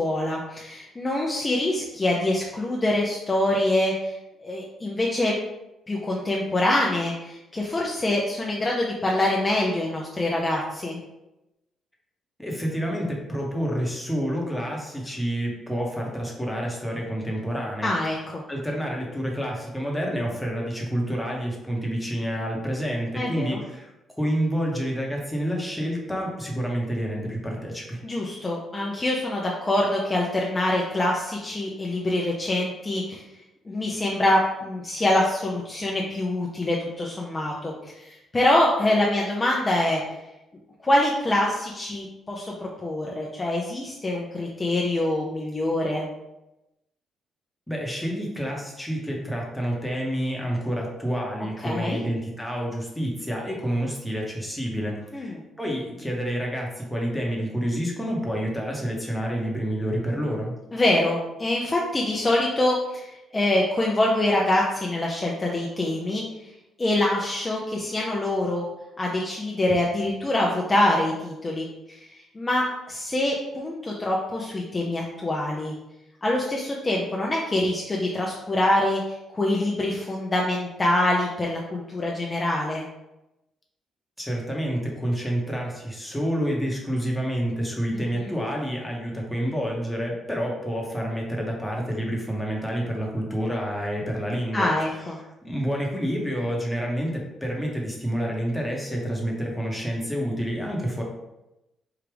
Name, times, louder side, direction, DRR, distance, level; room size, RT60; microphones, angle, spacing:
voice 1, 0.0-5.4 5.9-11.0 17.8-18.4 23.2-23.6 28.0-33.2 33.7-40.2 40.8-46.0 51.6-52.0 55.1-55.4 60.7-66.2 66.8-68.7 69.0-75.7 76.2-82.8 87.9-88.3 94.5-95.2, left 1 dB, 25° left, -3 dB, 0.6 m, -25 dB
voice 2, 12.4-17.9 18.5-23.9 24.2-28.0 47.7-60.5 84.2-94.7 94.9-95.0 95.4-101.0, equal, 5° left, -2 dB, 1.1 m, -28 dB
4.6 x 2.4 x 3.4 m, 0.94 s
cardioid pair, 90°, 0 cm